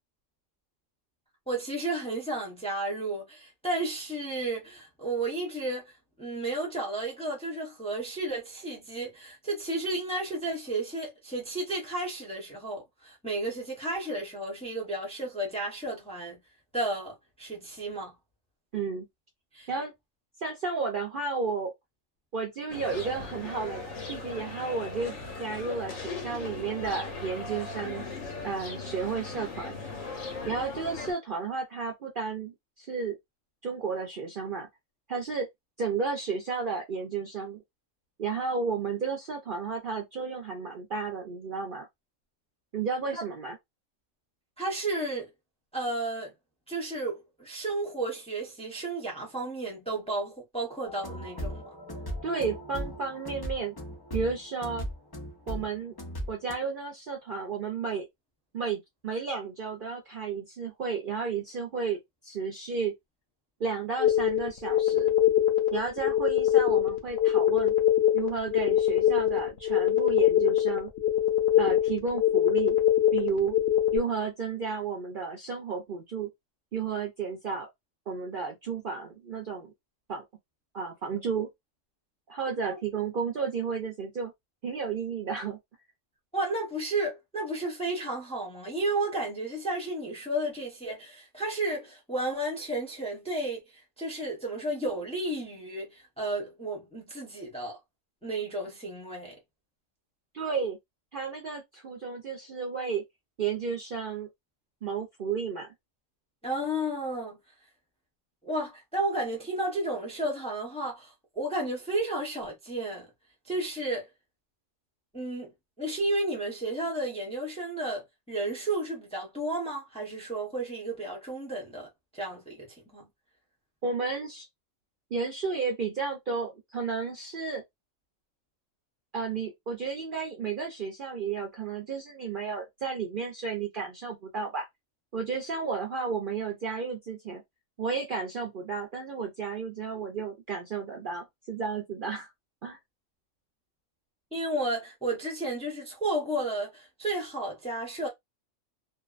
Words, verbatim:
我其实很想加入，但是我一直嗯没有找到一个就是合适的契机。这其实应该是在学期学期最开始的时候，每个学期开始的时候是一个比较适合加社团的时期嘛。嗯，然后像像我的话，我我就有一个很好的契机，然后我就加入了学校里面的研究生呃学会社团。然后这个社团的话，它不单是中国的学生嘛，它是整个学校的研究生。然后我们这个社团的话，它的作用还蛮大的，你知道吗？你知道为什么吗？它是呃就是生活、学习、生涯方面都包包括到的那种吗？对，方方面面。比如说，我们我加入那个社团，我们每每每两周都要开一次会，然后一次会持续两到三个小时。然后在会议上，我们会讨论如何给学校的全部研究生呃提供福利，比如如何增加我们的生活补助，如何减少我们的租房那种房啊、呃、房租，或者提供工作机会，这些就挺有意义的。哇，那不是那不是非常好吗？因为我感觉就像是你说的这些，它是完完全全对，就是怎么说，有利于呃我们自己的那一种行为。对，他那个初衷就是为研究生谋福利嘛。哦，哇！但我感觉听到这种社团的话，我感觉非常少见。就是，嗯，那是因为你们学校的研究生的人数是比较多吗？还是说会是一个比较中等的这样子一个情况？我们是人数也比较多，可能是呃，你我觉得应该每个学校也有可能，就是你没有在里面，所以你感受不到吧。我觉得像我的话，我没有加入之前，我也感受不到，但是我加入之后，我就感受得到，是这样子的。因为我我之前就是错过了最好加社。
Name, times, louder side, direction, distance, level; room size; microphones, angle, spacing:
voice 1, 1.5-5.9 6.2-16.4 16.7-18.1 19.5-19.7 43.2-43.3 44.6-45.3 45.7-46.3 46.7-51.6 82.7-82.8 86.3-97.8 98.2-99.3 106.4-107.4 108.4-113.1 113.5-114.1 115.1-115.5 115.8-122.7 122.9-123.1 144.3-148.1, right 2 dB, 5° left, 0.7 m, -32 dB
voice 2, 18.7-19.1 19.7-19.9 20.4-21.7 22.3-23.8 24.1-25.1 25.4-29.8 30.5-33.2 33.6-34.7 35.1-35.5 35.8-37.6 38.2-41.9 42.7-43.6 52.2-53.7 54.1-54.9 55.5-55.9 56.3-58.1 58.5-62.9 63.6-65.1 65.7-67.7 68.1-70.9 71.6-72.8 73.1-73.5 73.9-76.3 76.7-77.7 78.1-79.7 80.1-80.2 80.7-81.5 82.3-84.3 84.6-85.6 100.3-100.8 101.1-103.0 103.4-104.3 104.8-105.7 123.8-124.5 125.1-127.6 129.1-134.7 135.1-137.4 137.8-142.3 142.6-142.8, right 5 dB, 50° right, 0.7 m, -32 dB
sound 1, 22.7-31.1, left 3 dB, 85° left, 1.2 m, -38 dB
sound 2, 50.9-56.5, equal, 40° left, 0.3 m, -37 dB
sound 3, 64.0-74.0, left 11 dB, 60° left, 0.8 m, -23 dB
2.6 x 2.1 x 2.4 m
omnidirectional pair, 1.4 m